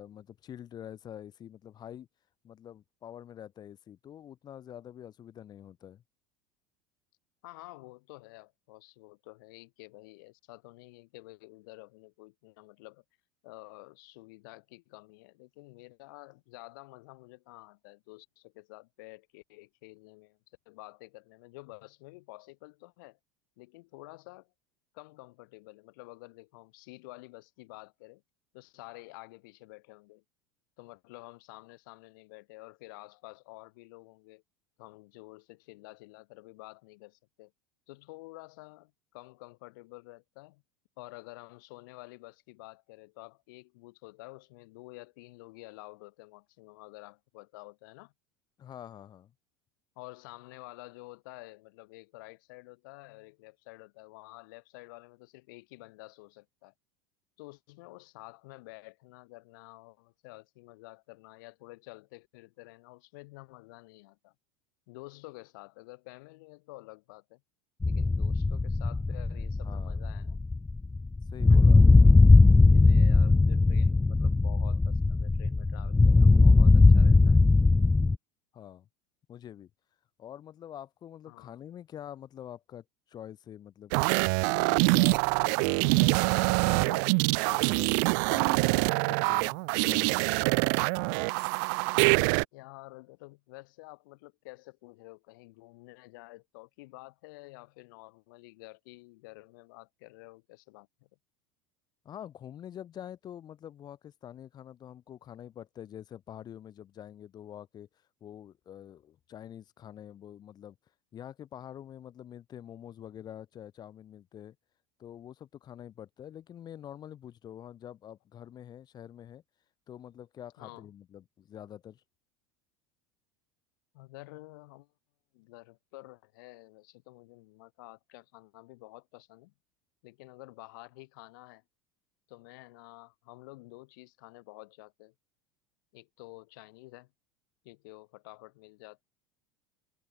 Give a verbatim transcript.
मतलब चिल्ड ऐसा एसी, मतलब हाई मतलब पावर में रहता है एसी, तो उतना ज़्यादा भी असुविधा नहीं होता है। हाँ हाँ, वो तो है ऑफ कोर्स, वो तो है ही कि भाई ऐसा तो नहीं है कि भाई उधर अपने को इतना मतलब अ, सुविधा की कमी है। लेकिन मेरा ज्यादा मजा मुझे कहाँ आता है, दोस्तों के साथ बैठ के खेलने में, उनसे बातें करने में, जो बस में भी पॉसिबल तो है लेकिन थोड़ा सा कम कंफर्टेबल है। मतलब अगर देखो हम सीट वाली बस की बात करें तो सारे आगे पीछे बैठे होंगे, तो मतलब हम सामने सामने नहीं बैठे, और फिर आसपास और भी लोग होंगे तो हम जोर से चिल्ला चिल्ला कर भी बात नहीं कर सकते, तो थोड़ा सा कम कंफर्टेबल रहता है। और अगर हम सोने वाली बस की बात करें तो आप एक बूथ होता है उसमें दो या तीन लोग ही अलाउड होते हैं मैक्सिमम, अगर आपको पता होता है ना। हाँ हाँ हाँ। और सामने वाला जो होता है मतलब एक राइट साइड होता है और एक लेफ्ट साइड होता है, वहाँ लेफ्ट साइड वाले में तो सिर्फ एक ही बंदा सो सकता है। तो उसमें वो साथ में बैठना करना और उनसे हंसी मजाक करना या थोड़े चलते फिरते रहना, उसमें इतना मजा नहीं आता। दोस्तों के साथ, अगर फैमिली है तो अलग बात है, लेकिन दोस्तों के साथ तो यार ये सब में हाँ, मजा है ना। सही बोला आपने। इसीलिए यार मुझे ट्रेन मतलब बहुत पसंद है, ट्रेन में ट्रैवल करना बहुत अच्छा रहता है। हाँ, मुझे भी। और मतलब आपको मतलब हाँ। खाने में क्या मतलब आपका चॉइस है, मतलब क्या मतलब क्या खाना पसंद है आपको यार अगर वैसे आप मतलब कैसे पूछ रहे हो, कहीं घूमने जाए तो की बात है या फिर नॉर्मली घर की, घर में बात कर रहे हो, कैसे बात कर रहे हाँ, घूमने जब जाएं तो मतलब वहाँ के स्थानीय खाना तो हमको खाना ही पड़ता है। जैसे पहाड़ियों में जब जाएंगे तो वहाँ के वो चाइनीज खाने, वो मतलब यहाँ के पहाड़ों में मतलब मिलते हैं मोमोज वगैरह, चा, चाउमीन मिलते हैं, तो वो सब तो खाना ही पड़ता है। लेकिन मैं नॉर्मली पूछ रहा हूँ, वहाँ जब आप घर में हैं, शहर में हैं, तो मतलब क्या हो? खाते हैं हाँ, मतलब ज़्यादातर। अगर हम घर पर है, वैसे तो मुझे मम्मा का हाथ का खाना भी बहुत पसंद है, लेकिन अगर बाहर ही खाना है तो मैं ना, हम लोग दो चीज खाने बहुत जाते हैं। एक तो चाइनीज है क्योंकि वो फटाफट मिल जाता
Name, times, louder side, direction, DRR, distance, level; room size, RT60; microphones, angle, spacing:
voice 1, 0.0-2.1 2.4-6.0 48.6-49.3 69.6-70.1 71.3-72.0 78.5-78.9 79.3-79.7 80.2-83.9 84.5-85.2 85.6-90.2 102.0-107.9 108.2-110.8 111.1-114.6 115.0-119.4 119.9-122.0, left 10 dB, 35° left, 2.6 m, -46 dB
voice 2, 7.4-13.0 13.4-23.2 23.6-24.5 24.9-28.2 28.5-30.2 30.8-34.4 34.8-37.5 37.9-40.6 41.0-48.1 50.0-56.7 57.4-64.3 64.9-67.4 67.9-70.4 71.5-71.7 72.5-77.4 81.3-81.6 92.5-101.1 120.6-120.9 123.9-124.9 125.3-129.5 130.0-131.6 132.3-135.1 135.9-137.1 137.6-139.0, left 23 dB, 55° left, 5.6 m, -50 dB
distant explosions, 67.8-78.2, left 3 dB, 10° left, 0.3 m, -20 dB
sound 1, 83.9-92.4, right 37 dB, 50° right, 0.7 m, -25 dB
open air
figure-of-eight pair, 75°, 13 cm